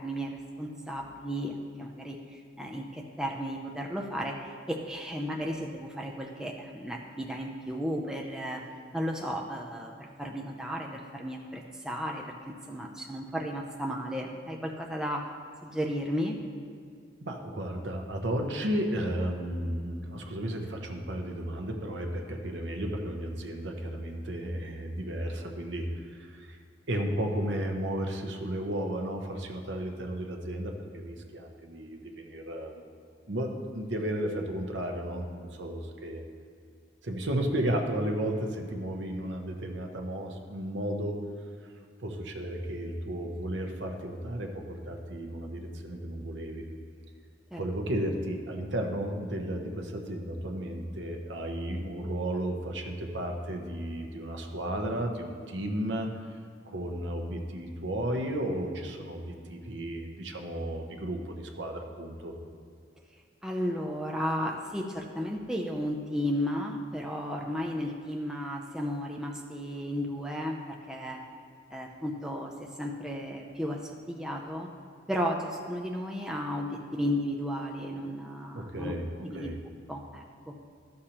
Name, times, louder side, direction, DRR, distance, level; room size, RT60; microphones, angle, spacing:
voice 1, 0.0-8.6 8.9-15.2 15.6-16.3 47.5-47.6 63.4-71.2 71.7-74.7 75.1-78.9 79.2-79.5 79.9-80.5, equal, 5° right, 0 dB, 0.4 m, -34 dB
voice 2, 17.2-26.6 26.9-32.8 33.3-36.2 37.0-41.2 42.0-46.7 47.6-56.1 56.7-62.4 78.5-79.6, right 1 dB, 70° right, 3 dB, 0.9 m, -33 dB
13.0 x 6.5 x 2.9 m, 2.1 s
head